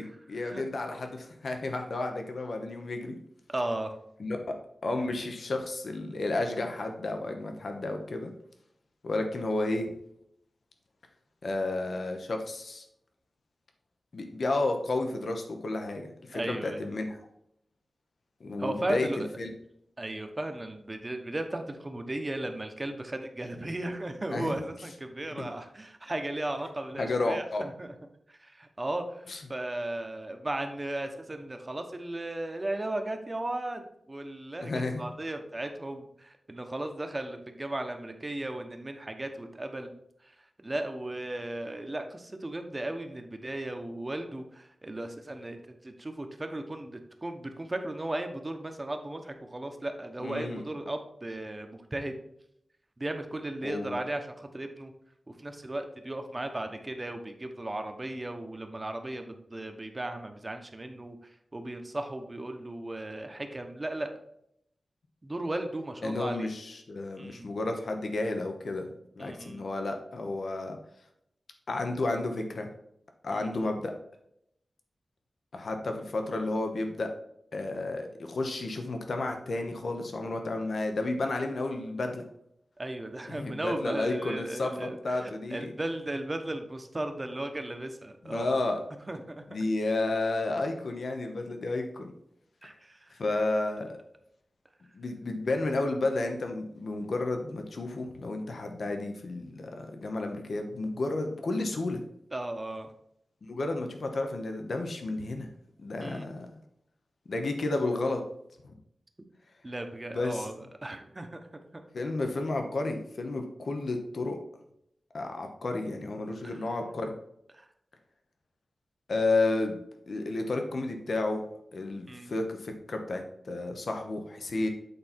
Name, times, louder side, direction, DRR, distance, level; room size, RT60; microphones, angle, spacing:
voice 1, 0.0-3.2 4.2-4.6 4.8-8.3 9.0-9.9 11.4-12.8 14.1-17.2 18.4-19.1 19.4-19.5 24.3-24.5 25.4-25.5 27.0-27.7 29.3-29.4 34.6-35.0 50.2-50.6 53.6-54.0 66.0-70.8 71.7-72.7 73.2-73.9 75.5-77.1 77.5-82.2 83.3-85.7 88.2-88.8 89.5-92.1 92.6-92.7 93.2-94.0 94.9-102.0 103.4-105.5 105.8-106.5 107.3-108.2 108.6-108.7 110.1-110.5 111.9-114.4 115.1-117.1 119.1-119.8 120.1-121.4 121.7-124.7, left 2 dB, 65° left, 5 dB, 1.1 m, -32 dB
voice 2, 3.5-4.0 16.3-16.9 18.6-19.2 20.0-27.9 28.3-39.9 40.2-40.3 40.6-52.2 53.0-54.9 55.3-64.1 65.2-66.5 67.2-67.5 69.2-69.7 73.3-73.5 82.8-88.6 89.1-89.5 92.6-93.1 102.3-102.9 106.0-106.3 109.6-111.4 116.4-116.7 117.5-117.7 122.1-122.3, right 1 dB, 25° right, 6 dB, 1.0 m, -36 dB
8.5 x 4.2 x 4.4 m, 0.73 s
wide cardioid pair, 95°, 0 cm